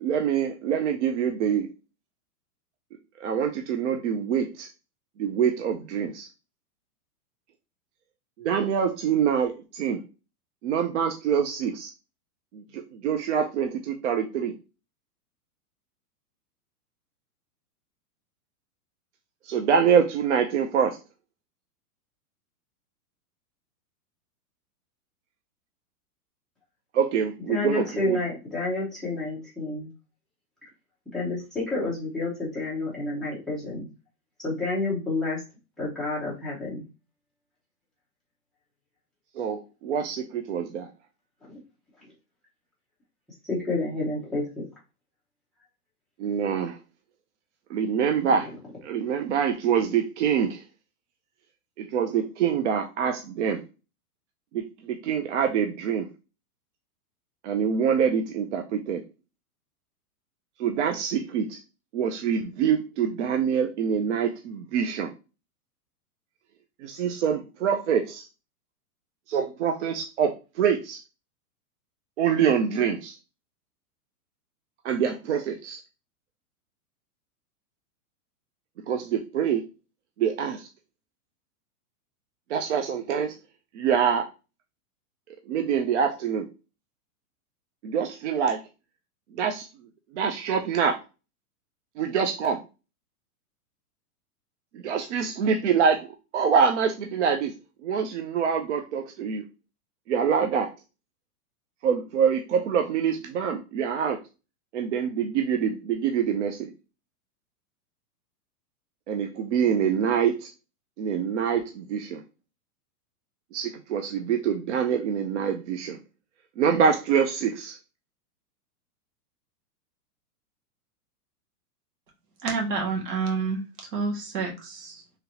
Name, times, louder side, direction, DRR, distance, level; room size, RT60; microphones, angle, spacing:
voice 1, 0.0-1.7 3.2-4.7 5.2-6.3 8.4-10.0 10.6-11.9 12.5-14.6 19.4-21.0 26.9-28.2 39.4-40.9 46.2-46.8 47.7-48.5 48.8-50.6 51.8-53.6 54.5-56.1 57.4-59.0 60.6-61.6 61.9-65.1 66.8-68.3 69.3-71.0 72.2-73.2 74.8-75.8 78.9-79.6 80.2-80.7 82.5-83.4 83.7-84.3 85.5-86.5 87.8-88.6 89.4-89.7 90.1-91.0 92.0-92.6 94.7-96.1 96.3-97.5 97.8-99.4 100.1-100.7 101.8-104.2 104.7-106.7 109.1-110.5 111.0-112.2 113.5-116.0 116.6-117.8, right 7 dB, 50° right, 4 dB, 0.5 m, -25 dB
voice 2, 27.4-29.9 31.1-33.9 34.4-35.4 35.8-36.8 43.5-44.5 48.3-48.6, left 2 dB, ahead, -7 dB, 0.7 m, -29 dB
voice 3, 122.4-123.6 123.9-125.0, right 4 dB, 85° right, 0 dB, 1.9 m, -28 dB
3.9 x 3.2 x 2.8 m, 0.30 s
supercardioid pair, 165°, 46 cm